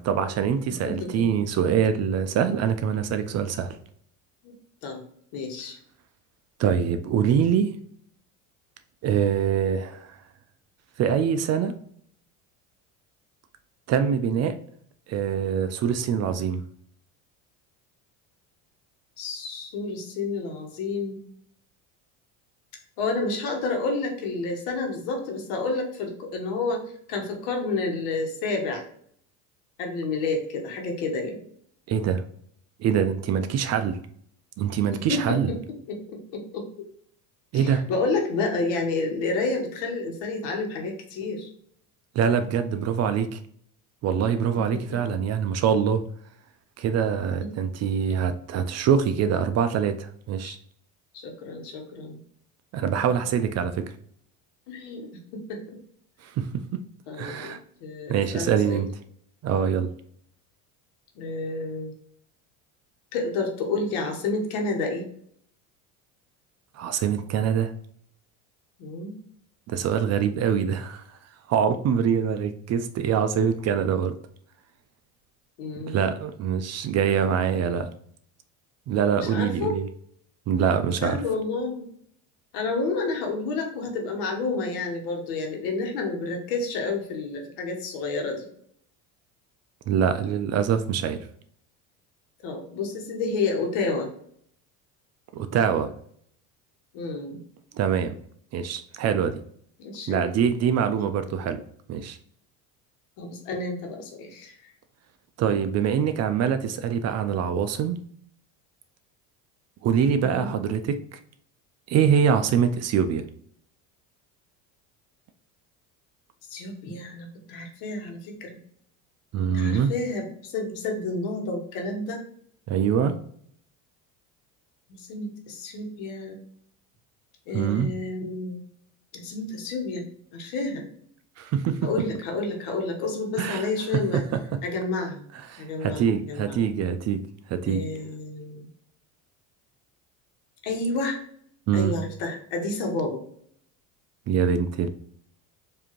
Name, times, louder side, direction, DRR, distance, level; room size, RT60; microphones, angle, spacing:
voice 1, 0.0-3.8 6.6-7.7 9.0-10.2 11.0-11.8 13.9-14.6 15.1-16.6 31.9-32.2 32.8-34.0 34.6-35.5 37.5-37.8 42.1-43.4 44.0-46.0 46.8-50.6 52.7-53.9 56.2-56.8 57.2-57.6 58.1-58.9 59.4-59.9 66.8-67.7 69.7-71.0 71.5-74.1 75.9-77.9 78.9-79.9 80.5-81.2 89.9-91.2 95.3-95.9 97.7-98.2 98.5-99.4 100.1-101.6 101.9-102.2 105.4-108.0 109.8-111.2 111.9-113.2 119.3-119.9 122.7-123.2 127.5-127.9 131.4-131.9 133.4-133.7 134.1-134.2 135.5-137.2 137.5-137.8 141.7-141.9 144.3-144.9, right 7 dB, 40° right, 10 dB, 0.4 m, -24 dB
voice 2, 5.3-5.8 19.2-21.2 23.0-26.8 27.1-28.8 29.8-31.4 34.9-35.6 35.9-36.7 37.5-41.5 44.7-45.0 50.4-50.6 51.1-52.2 54.7-55.6 57.1-58.8 61.1-61.9 63.1-65.1 68.8-69.1 75.6-76.0 79.1-79.8 81.0-81.9 82.5-88.5 92.4-94.1 96.9-97.4 99.8-100.2 103.2-104.7 110.2-110.5 116.5-118.6 119.5-122.2 124.9-126.4 127.5-128.7 129.1-130.8 131.8-134.2 134.6-135.2 135.6-136.6 137.6-138.7 140.6-141.2 141.7-143.2, left 3 dB, 75° left, 2 dB, 1.3 m, -30 dB
4.8 x 2.7 x 3.0 m, 0.64 s
supercardioid pair, 95°, 41 cm